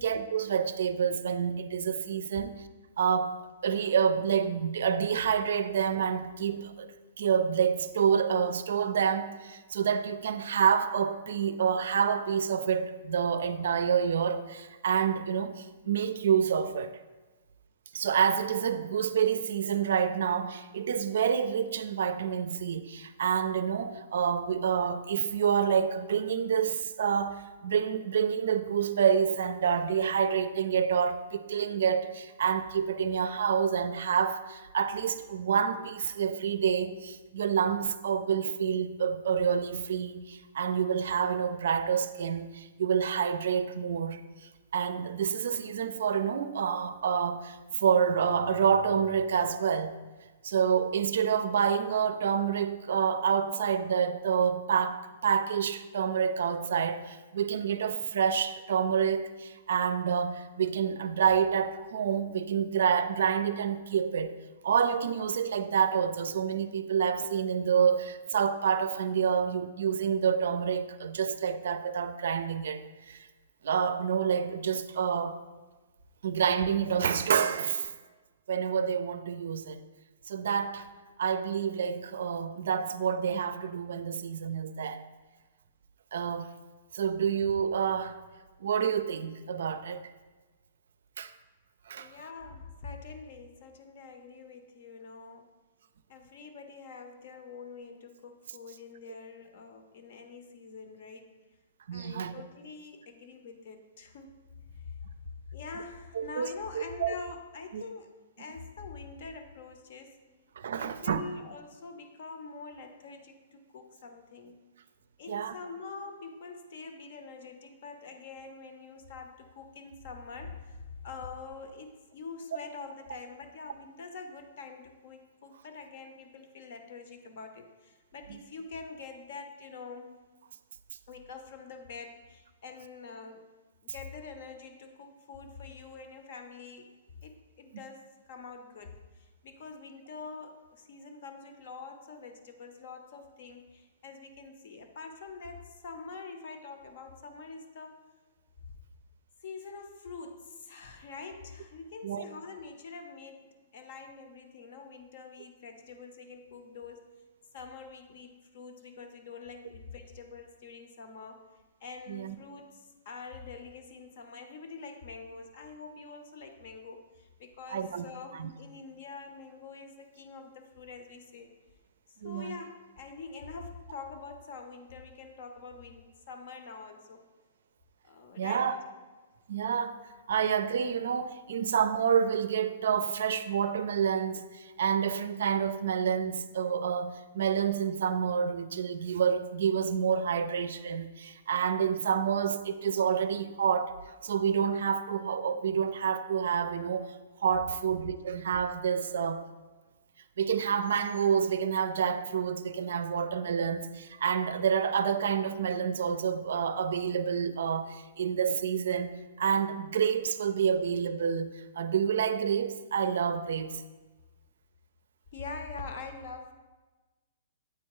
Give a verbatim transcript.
get those vegetables when it is a season, uh, re, uh, like de- uh, dehydrate them and keep uh, like store uh, store them so that you can have a pe- uh, have a piece of it the entire year, and you know make use of it. So as it is a gooseberry season right now, it is very rich in vitamin C. And you know uh, we, uh, if you are like bringing this uh, bring bringing the gooseberries and uh, dehydrating it or pickling it and keep it in your house and have at least one piece every day, your lungs uh, will feel uh, uh, really free, and you will have you know brighter skin, you will hydrate more. And this is a season for you know uh, uh, for uh, raw turmeric as well. So instead of buying a turmeric uh, outside, the, the pack, packaged turmeric outside, we can get a fresh turmeric, and uh, we can dry it at home, we can gri- grind it and keep it, or you can use it like that also. So many people I've seen in the south part of India u- using the turmeric just like that without grinding it, uh, you know, like just uh, grinding it on the stove whenever they want to use it. So that I believe like uh, that's what they have to do when the season is there. Uh, so do you? Uh, what do you think about it? Yeah, certainly. Certainly, I agree with you. You know, everybody have their own way to cook food in their uh, in any season, right? I Yeah. totally agree with it. Yeah, now you know, and uh, I think as the winter approaches, it will also become more lethargic to cook something. In Yeah. summer, people stay a bit energetic, but again, when you start to cook in summer, uh, it's you sweat all the time. But yeah, winter's a good time to cook, cook, but again, people feel lethargic about it. But if you can get that, you know, wake up from the bed and uh, get that energy to cook food for you and your family, it it does come out good, because winter season comes with lots of vegetables, lots of thing, as we can see. Apart from that, summer, if I talk about summer, is the season of fruits, right? We can see how the nature have made aligned everything. No, winter we eat vegetables, we can cook those. Summer we eat fruits because we don't like to eat vegetables during summer. And Yeah. fruits are a delicacy in summer. Everybody like mangoes. I hope you also like mango, I because love uh, it. in India, mango is the king of the fruit, as we say. So Yeah. yeah, I think enough talk about some winter. We can talk about win- summer now also. Uh, Yeah. right? Yeah, I agree. You know, in summer we'll get uh, fresh watermelons and different kind of melons. Uh, uh, melons in summer, which will give us give us more hydration. And in summers, it is already hot, so we don't have to ho- we don't have to have you know hot food. We can have this. Uh, we can have mangoes, we can have jackfruits, we can have watermelons, and there are other kind of melons also uh, available uh, in this season. And grapes will be available. Uh, do you like grapes? I love grapes. Yeah, yeah, I love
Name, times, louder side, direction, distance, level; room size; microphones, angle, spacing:
voice 1, 0.0-2.6 3.0-3.4 3.6-6.9 7.2-17.0 17.9-44.2 44.7-49.9 50.4-64.4 64.6-73.3 73.6-75.4 76.2-77.9 78.5-79.8 80.3-80.9 81.2-85.0 86.1-86.5 86.9-88.2 88.6-90.1 91.2-91.3 91.9-92.1 101.9-102.3 106.1-106.5 106.8-107.1 107.7-107.8 110.6-111.2 115.3-115.5 128.3-128.4 152.0-152.2 162.1-162.3 167.7-168.0 168.3-168.5 172.2-172.5 178.4-178.7 179.5-179.9 180.3-197.1 197.4-199.4 200.4-211.5 211.8-213.8, right 7 dB, 65° right, 0.4 m, -28 dB
voice 2, 91.9-95.5 96.1-101.3 101.9-104.3 104.8-105.0 105.5-108.1 108.4-110.2 110.8-114.6 115.2-130.2 131.1-133.5 133.8-136.9 137.2-148.0 149.4-157.2 157.5-161.5 161.8-171.5 172.2-177.2 178.0-178.7 215.3-216.5, left 4 dB, 45° left, 0.7 m, -45 dB
8.4 x 4.3 x 4.8 m
hypercardioid pair, 175°, 0 cm